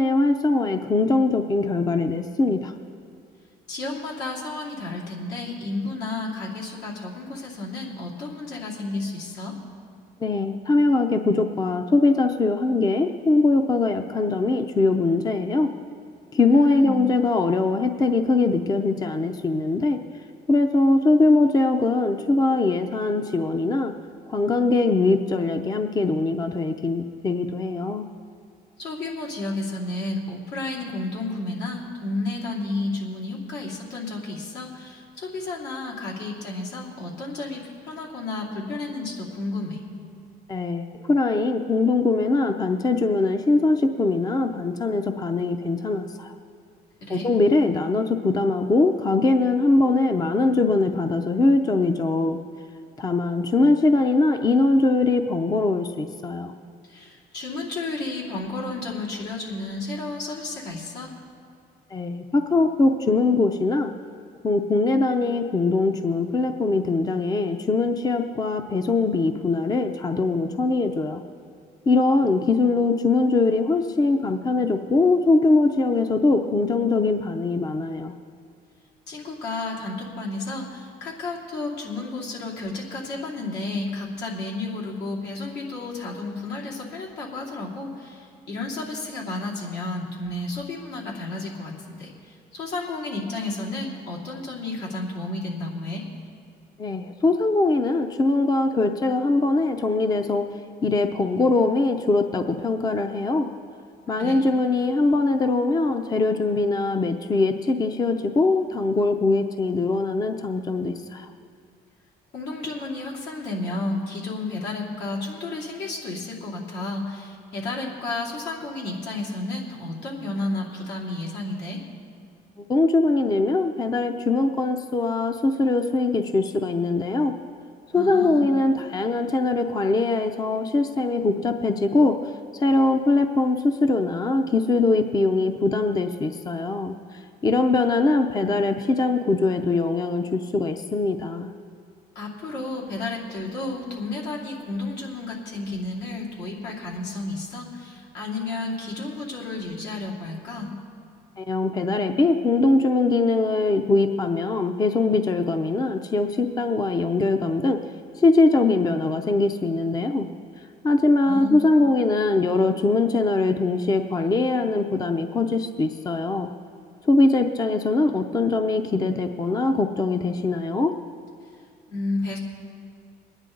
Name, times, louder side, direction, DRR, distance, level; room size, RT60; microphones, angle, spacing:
voice 1, 0.0-2.7 10.2-15.7 16.3-20.0 20.5-23.9 24.3-28.1 40.5-46.4 47.1-52.4 53.0-56.5 61.9-63.9 64.4-71.2 71.9-78.1 96.8-100.5 100.8-103.5 104.1-111.3 122.7-127.3 127.9-132.2 132.5-141.5 151.4-157.8 158.2-160.3 160.8-166.5 167.0-170.9, left 3 dB, 20° left, 7 dB, 0.6 m, -22 dB
voice 2, 3.7-9.6 16.5-17.0 28.8-39.8 47.0-47.3 56.8-61.1 79.1-96.0 104.2-104.4 112.3-121.8 127.9-128.5 142.1-150.7 161.2-161.6 171.9-172.4, left 2 dB, 80° left, -4 dB, 2.9 m, -32 dB
21.5 x 9.8 x 3.9 m, 2.3 s
cardioid pair, 110°, 17 cm